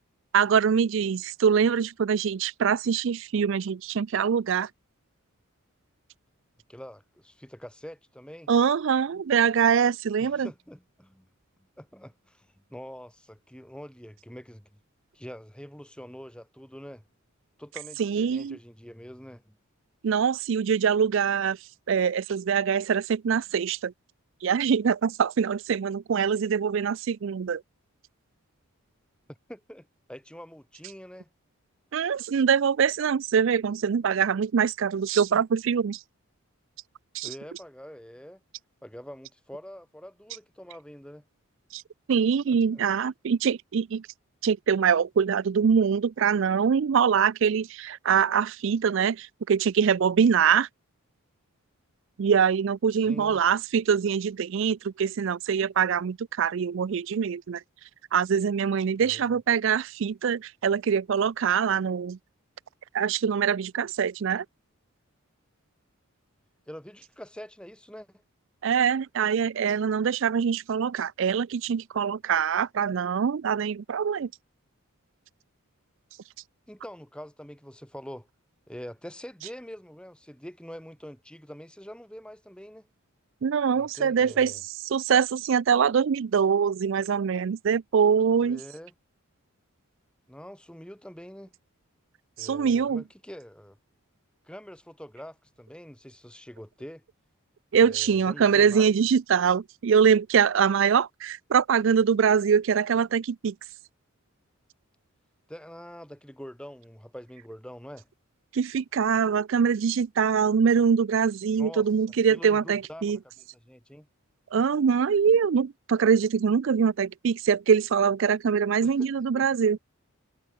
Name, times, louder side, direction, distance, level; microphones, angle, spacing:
voice 1, 0.3-4.7 8.5-10.5 18.0-18.6 20.0-23.9 24.4-27.6 31.9-36.0 37.1-37.3 41.7-41.8 42.1-44.1 44.4-50.7 52.2-57.6 58.1-62.2 62.9-64.4 68.6-74.3 83.4-88.6 92.4-93.0 97.7-103.5 108.5-113.2 114.5-119.8, right 7 dB, 55° right, 0.4 m, -24 dB
voice 2, 6.7-8.5 10.2-11.3 11.8-14.8 15.1-17.0 17.6-19.6 29.3-31.3 37.2-38.4 38.8-41.2 42.5-42.8 53.0-53.4 58.9-59.4 66.7-68.2 76.7-78.3 78.7-82.9 83.7-84.6 88.4-88.9 90.3-91.5 92.4-93.8 94.4-97.0 97.8-99.1 105.5-108.1 111.5-111.9 112.3-114.1 118.8-119.5, equal, 5° left, 2.0 m, -45 dB
head